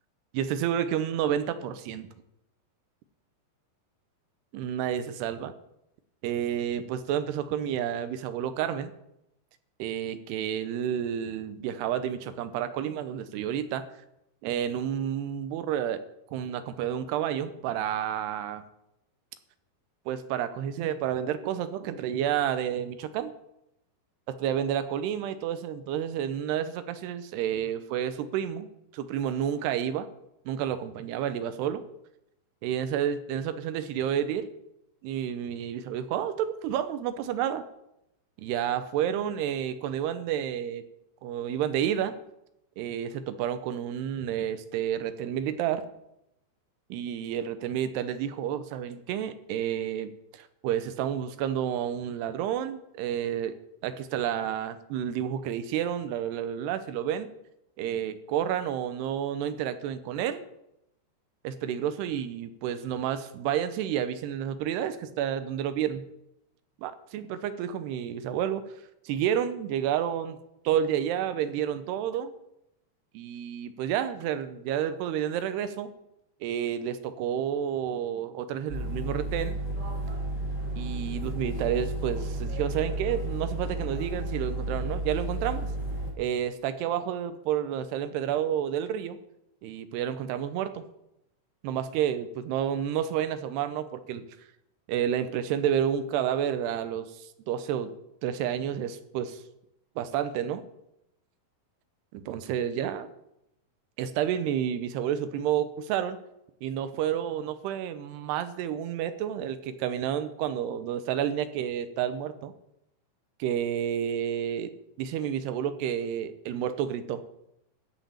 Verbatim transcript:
Y estoy seguro que un noventa por ciento nadie se salva. Eh, pues todo empezó con mi ah, bisabuelo Carmen, eh, que él viajaba de Michoacán para Colima, donde estoy ahorita, en un burro eh, con acompañado de un caballo para, pues para, ¿cómo se dice? Para vender cosas, ¿no? Que traía de Michoacán. Las traía a vender a Colima y todo eso. Entonces, en una de esas ocasiones eh, fue su primo. Su primo nunca iba, nunca lo acompañaba, él iba solo. Y en esa, en esa ocasión decidió ir. Y mi bisabuelo dijo, "Ah, pues vamos, no pasa nada". Y ya fueron, eh, cuando iban de, cuando iban de ida, eh, se toparon con un este, retén militar. Y el retén militar les dijo, "Oh, ¿saben qué? Eh, pues estamos buscando a un ladrón. Eh, aquí está la, el dibujo que le hicieron, bla, bla, bla, bla, bla, si lo ven, eh, corran o no, no interactúen con él. Es peligroso y pues nomás váyanse y avisen a las autoridades que está donde lo vieron". Va, sí, perfecto, dijo mi bisabuelo. Siguieron, llegaron todo el día allá, vendieron todo y pues ya, o sea, ya después venían de regreso, eh, les tocó otra vez el mismo retén y los militares pues dijeron, ¿saben qué? No hace falta que nos digan si lo encontraron o no, ya lo encontramos. Eh, está aquí abajo de- por donde está el empedrado del río y pues ya lo encontramos muerto. No más que pues no, no se vayan a asomar, ¿no? Porque el- eh, la impresión de ver un cadáver a los doce o trece años es pues bastante, ¿no? Entonces ya está bien, mi bisabuelo y su primo cruzaron y no fueron, no fue más de un metro el que caminaron cuando donde está la línea que está el muerto, que dice mi bisabuelo que el muerto gritó.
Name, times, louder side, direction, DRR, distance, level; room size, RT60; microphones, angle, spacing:
voice 1, 0.3-2.1 4.5-5.5 6.2-8.9 9.8-13.8 14.4-16.0 16.3-18.6 20.1-23.3 24.4-30.1 30.5-31.8 32.6-34.5 35.0-37.6 38.4-40.8 41.2-42.2 42.8-45.8 46.9-53.5 53.8-57.3 57.8-60.5 61.4-66.1 66.8-68.6 69.1-70.4 70.6-72.3 73.1-75.9 76.4-79.6 80.8-85.7 86.2-89.2 89.6-90.9 91.6-94.2 94.9-97.9 98.2-99.4 100.0-100.6 102.1-103.1 104.0-106.2 106.6-112.5 113.4-114.7 115.0-117.2, right 9 dB, 85° right, 11 dB, 2.8 m, -30 dB
sound 1, 78.7-86.1, right 1 dB, 30° right, 2.4 m, -32 dB
13.5 x 6.0 x 8.7 m, 0.83 s
omnidirectional pair, 4.7 m